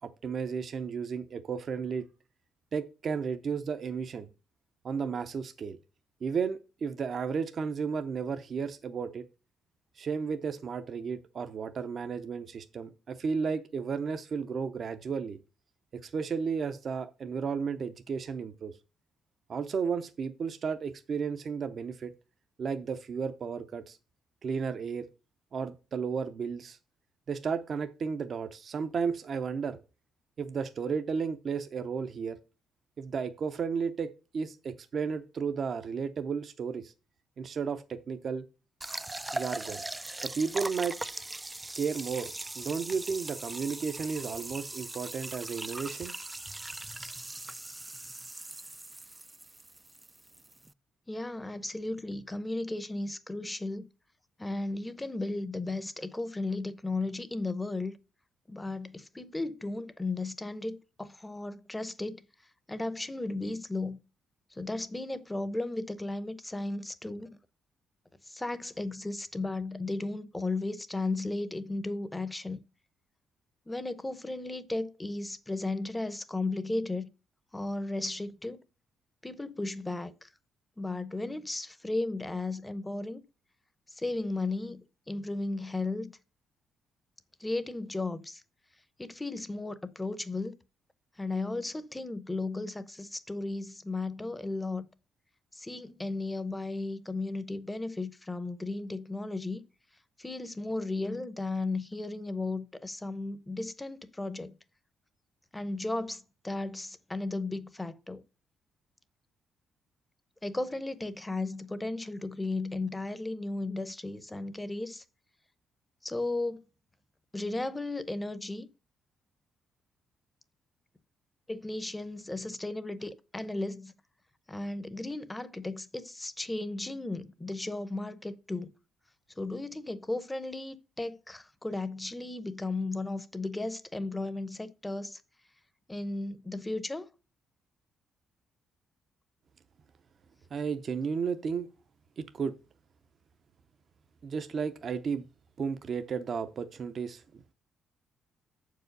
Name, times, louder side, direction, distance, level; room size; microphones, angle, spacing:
voice 1, 0.0-2.0 2.7-4.3 4.8-5.8 6.2-9.2 10.0-15.4 15.9-18.7 19.5-22.1 22.6-24.0 24.4-25.1 25.5-26.8 27.3-29.8 30.4-32.4 33.0-36.9 37.4-38.5 39.3-39.8 40.2-41.0 41.8-46.1 140.5-141.7 142.2-142.6 144.2-145.3 145.6-147.4, right 6 dB, 50° right, 0.7 m, -33 dB
sound 1, 38.8-50.7, right 2 dB, 15° right, 0.3 m, -40 dB
voice 2, 51.1-53.9 54.4-57.9 58.5-62.2 62.7-64.0 64.5-67.4 68.2-72.6 73.7-77.1 77.5-78.6 79.2-80.3 80.8-83.2 83.9-86.1 87.4-88.4 89.0-90.6 91.2-94.9 95.5-99.6 100.2-104.6 105.5-108.2 110.4-115.0 116.0-116.6 117.3-118.7 121.5-123.9 124.5-128.7 129.4-135.2 135.9-137.1, left 2 dB, 15° left, 0.8 m, -35 dB
7.2 x 4.8 x 6.6 m
cardioid pair, 90°, 0 cm